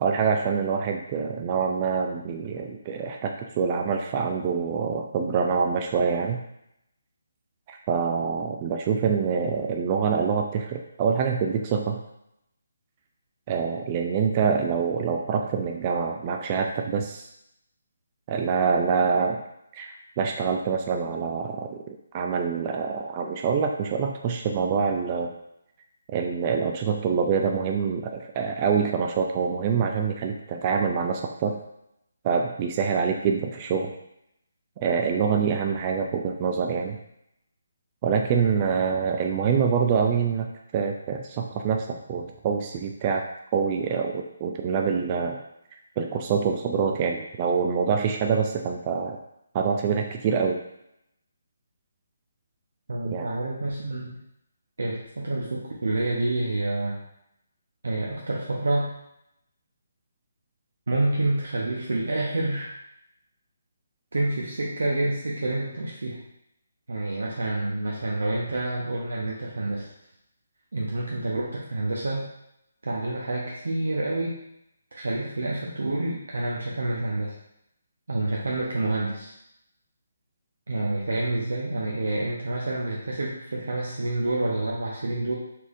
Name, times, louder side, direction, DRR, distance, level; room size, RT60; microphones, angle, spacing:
voice 1, 0.0-6.4 7.7-12.0 13.5-17.3 18.3-19.4 19.7-25.3 26.1-31.6 32.2-33.9 34.8-37.0 38.0-43.2 43.5-45.4 46.0-49.2 49.5-50.6 53.0-53.3, right 6 dB, 30° right, 3 dB, 0.4 m, -25 dB
voice 2, 52.9-54.2 54.8-57.0 57.8-58.9 60.9-62.7 64.1-66.2 66.9-69.9 70.7-72.3 72.8-74.3 74.9-77.4 78.1-79.3 80.7-85.3, right 2 dB, 70° right, -3 dB, 0.7 m, -28 dB
4.3 x 3.5 x 2.6 m, 0.80 s
figure-of-eight pair, 150°, 0 cm